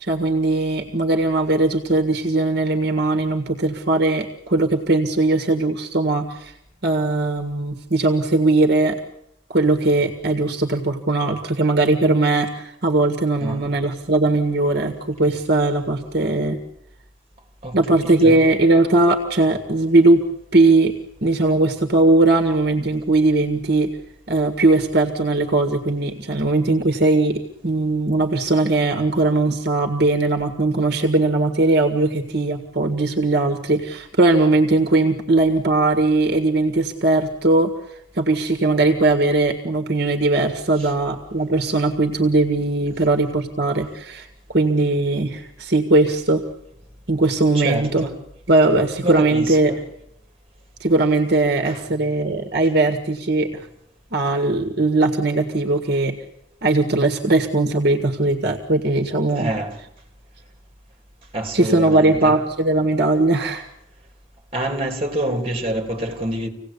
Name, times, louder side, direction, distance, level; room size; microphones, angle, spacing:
voice 1, 0.0-6.5 6.8-9.0 9.5-16.6 17.7-20.2 20.5-20.9 21.2-23.9 24.3-46.4 47.1-48.1 48.5-49.8 50.8-53.7 54.1-56.2 56.6-59.5 61.5-63.7, right 2 dB, 55° right, 1.7 m, -19 dB
voice 2, 47.6-48.2 49.0-49.6 51.7-51.8 59.4-59.8 61.3-62.3 64.5-66.5, right 1 dB, 30° right, 3.3 m, -26 dB
26.5 x 17.5 x 8.4 m
head